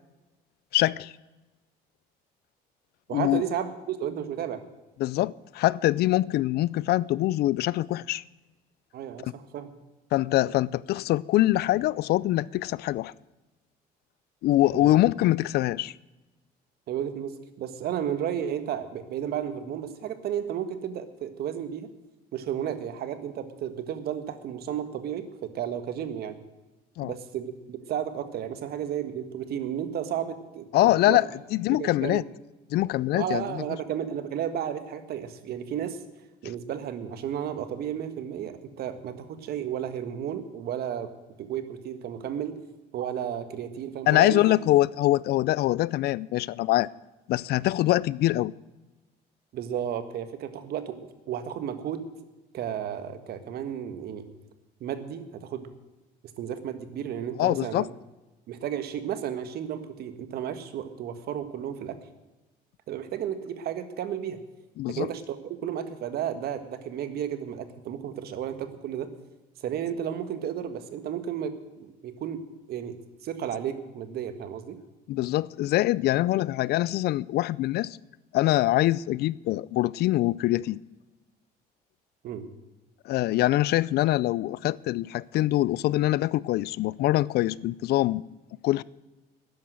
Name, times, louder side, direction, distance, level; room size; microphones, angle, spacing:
voice 1, 0.7-1.1 3.1-3.4 5.0-8.2 9.2-9.3 10.1-13.1 14.4-15.9 27.0-27.1 30.7-32.2 32.7-33.6 44.1-46.9 47.3-48.5 57.4-57.9 64.8-65.1 75.1-78.0 78.3-80.8 83.1-88.2 88.6-88.8, left 16 dB, 70° left, 0.5 m, -24 dB
voice 2, 3.1-4.6 8.9-9.7 14.7-14.9 16.9-21.9 22.3-26.4 27.0-31.2 31.7-32.2 33.1-36.0 36.4-41.1 41.4-42.6 42.9-44.5 49.5-52.0 52.5-54.3 54.8-55.7 56.4-57.9 58.5-62.0 62.9-64.4 64.9-69.1 69.6-72.4 72.7-74.8 82.2-82.5, right 9 dB, 70° right, 1.6 m, -33 dB
12.5 x 10.5 x 7.7 m
cardioid pair, 110°, 17 cm